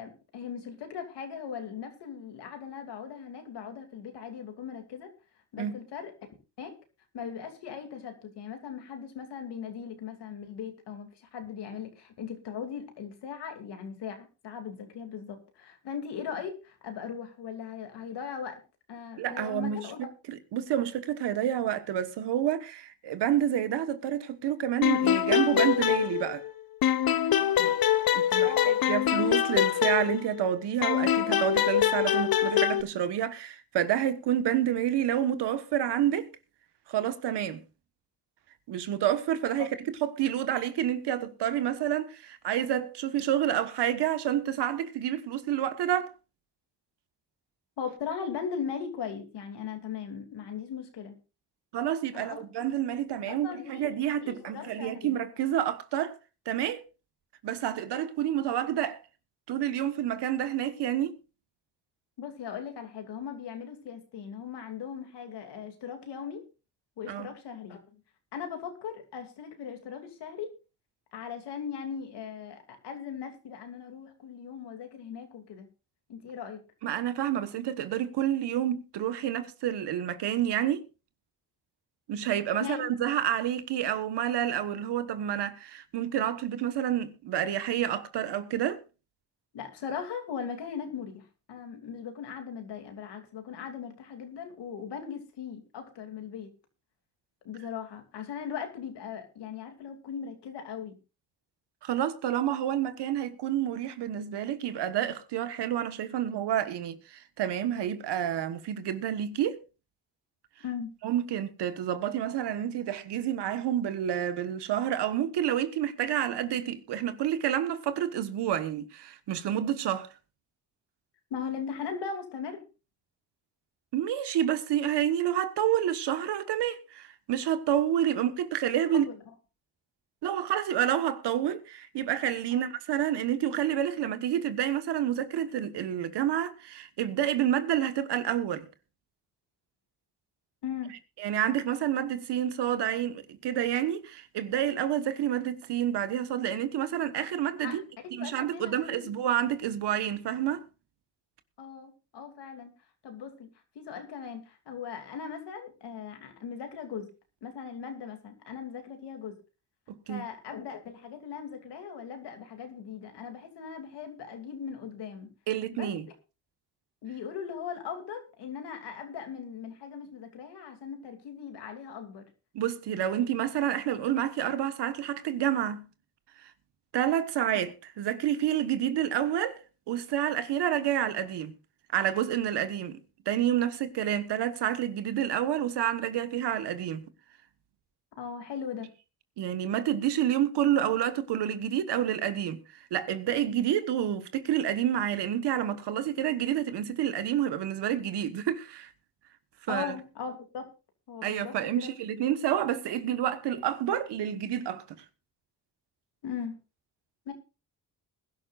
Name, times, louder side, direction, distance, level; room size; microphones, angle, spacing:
voice 1, 0.0-5.1 5.5-6.1 6.6-6.7 7.1-18.6 18.9-20.1 28.4-28.8 39.6-39.7 47.8-51.1 52.1-52.7 53.3-55.2 62.2-66.4 67.0-68.0 68.3-70.5 71.1-75.7 76.1-76.6 82.6-82.8 89.5-91.2 91.5-96.5 97.4-101.0 110.6-110.9 121.3-122.6 128.9-129.2 130.8-130.9 132.5-132.6 140.6-140.9 147.6-149.1 151.6-152.7 153.0-153.5 153.7-157.1 157.4-159.3 160.1-165.3 165.7-165.9 167.0-172.2 188.2-188.9 199.7-200.7 201.1-201.9 206.2-206.6 207.3-207.4, left 7 dB, 80° left, 2.7 m, -39 dB
voice 2, 19.2-19.8 20.3-26.4 27.6-27.7 28.1-36.3 36.9-37.6 38.7-39.8 40.0-46.1 51.7-56.2 56.5-56.8 57.4-59.0 59.5-61.2 67.1-67.3 76.8-80.8 82.1-88.8 101.8-109.6 111.0-120.1 123.9-129.0 130.2-138.7 141.2-147.8 148.1-150.6 160.1-160.3 165.5-166.1 172.5-175.8 176.9-179.6 179.9-181.5 181.9-183.0 183.3-187.0 189.4-192.6 192.9-198.9 199.7-199.9 201.2-204.8, right 11 dB, 80° right, 1.4 m, -29 dB
sound 1, 24.8-26.5 26.8-30.4 30.8-32.8, left 11 dB, 60° left, 0.9 m, -24 dB
21.0 x 11.5 x 2.5 m
supercardioid pair, 60°, 41 cm